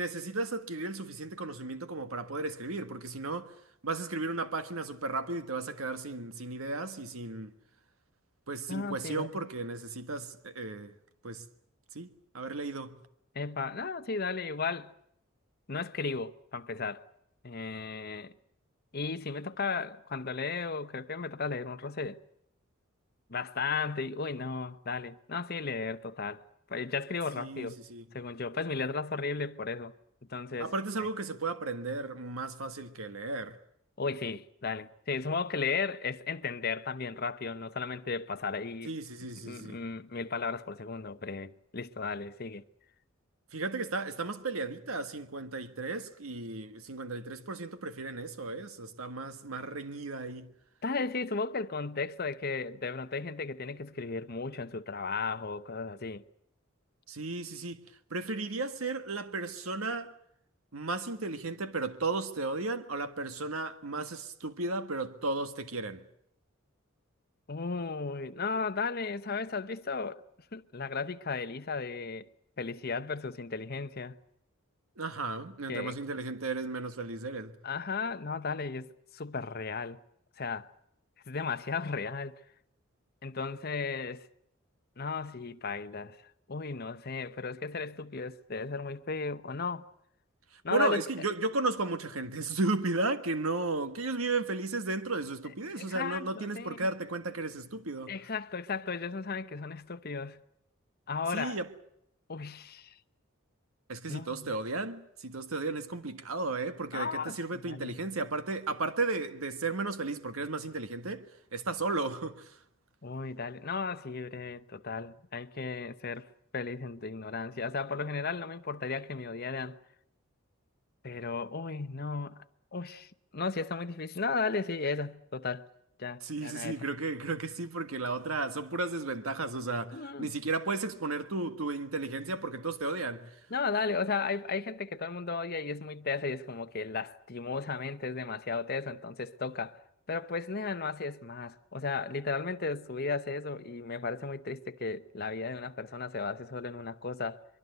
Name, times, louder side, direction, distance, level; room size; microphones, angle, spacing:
voice 1, 0.0-3.5 3.8-7.5 8.5-10.9 11.2-11.4 11.9-12.9 27.3-28.0 30.6-33.6 38.8-39.8 43.5-50.5 57.1-57.8 58.1-60.1 60.7-66.0 75.0-77.5 90.7-98.1 101.3-101.7 103.9-111.2 111.5-112.5 126.2-133.3, right 3 dB, 90° right, 1.7 m, -34 dB
voice 2, 8.7-9.4 13.3-14.9 15.7-17.1 17.4-18.3 18.9-22.2 23.3-26.4 26.7-27.8 28.1-29.9 30.3-30.7 31.0-31.1 34.0-39.0 39.5-42.6 50.8-56.2 67.5-70.2 70.5-72.3 72.6-74.2 75.7-75.9 77.6-80.0 80.4-80.7 81.3-82.4 83.2-84.3 85.0-86.2 86.5-89.8 90.6-91.0 95.8-96.9 98.1-100.4 101.1-101.6 102.3-102.9 104.1-104.5 106.9-108.0 113.0-116.3 116.5-119.8 121.0-122.3 122.7-125.7 126.0-126.8 129.9-130.3 133.5-139.8 140.1-147.4, left 4 dB, 50° left, 0.9 m, -35 dB
23.5 x 23.5 x 8.1 m
head